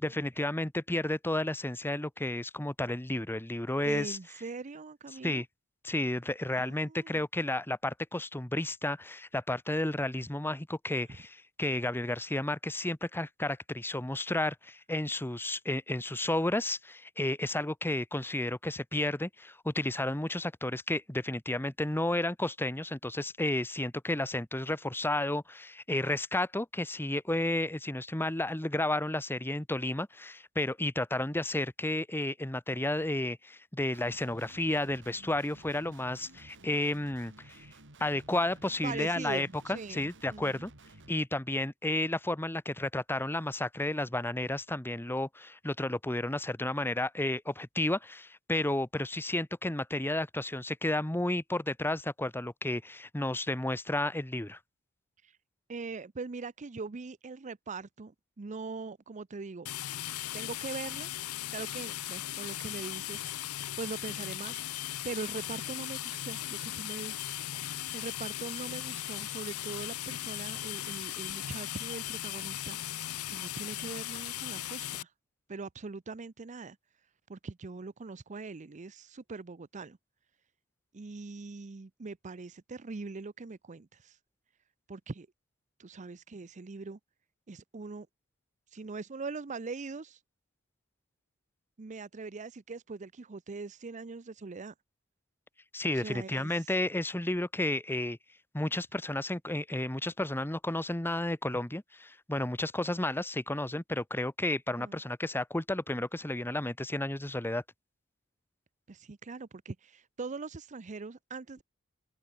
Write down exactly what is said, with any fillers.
definitivamente pierde toda la esencia de lo que es como tal el libro. El libro es, ¿En serio, Camilo? sí, sí, re- realmente creo que la, la parte costumbrista, la parte del realismo mágico que, que Gabriel García Márquez siempre car- caracterizó mostrar en sus, en, en sus obras, eh, es algo que considero que se pierde. Utilizaron muchos actores que definitivamente no eran costeños, entonces eh, siento que el acento es reforzado. Eh, rescato que sí, eh, si no estoy mal, la- grabaron la serie en Tolima, pero y trataron de hacer que eh, en materia de, de la escenografía, del vestuario, fuera lo más em, adecuada posible a la Parecido, época, sí. sí, de Ujú. acuerdo. Y también eh, la forma en la que retrataron la masacre de las bananeras también lo, lo, tra- lo pudieron hacer de una manera eh, objetiva, pero, pero sí siento que en materia de actuación se queda muy por detrás de acuerdo a lo que nos demuestra el libro. Eh, pues mira que yo vi el reparto, no, como te digo, tengo que verlo. Claro que, pues, con lo que me dices, pues lo pensaré más, pero el reparto no me gustó, lo que tú me dices. El reparto no me gustó, sobre todo la persona, el, el, el muchacho, el protagonista, que no tiene que ver nada con la costa, pero absolutamente nada, porque yo lo conozco a él, él es súper bogotano y me parece terrible lo que me cuentas, porque tú sabes que ese libro es uno, si no es uno de los más leídos, me atrevería a decir que después del Quijote es Cien años de soledad. Sí, O sea, es, definitivamente es un libro que eh, muchas personas, en- eh, eh, muchas personas no conocen nada de Colombia. Bueno, muchas cosas malas sí conocen, pero creo que para una mm, persona que sea culta, lo primero que se le viene a la mente es Cien años de soledad. pues sí, claro, porque todos los extranjeros antes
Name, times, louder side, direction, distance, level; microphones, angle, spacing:
voice 1, 0.0-4.2 5.2-5.5 5.8-37.7 38.0-40.7 41.1-54.6 95.7-98.2 98.5-107.6, left 1 dB, 10° left, 1.1 m, -32 dB
voice 2, 3.8-5.4 6.6-7.2 38.8-40.6 55.2-55.3 55.7-59.7 60.3-61.1 61.5-67.5 67.9-75.1 75.5-76.8 77.3-80.0 80.9-84.2 84.9-85.3 85.8-87.0 87.5-88.1 88.7-90.2 91.8-94.7 95.9-96.7 104.8-105.0 108.9-111.6, right 4 dB, 35° right, 0.6 m, -42 dB
Guitar, 33.9-41.1, right 2 dB, 60° right, 7.3 m, -54 dB
sound 1, 59.6-75.0, left 13 dB, 85° left, 0.7 m, -38 dB
head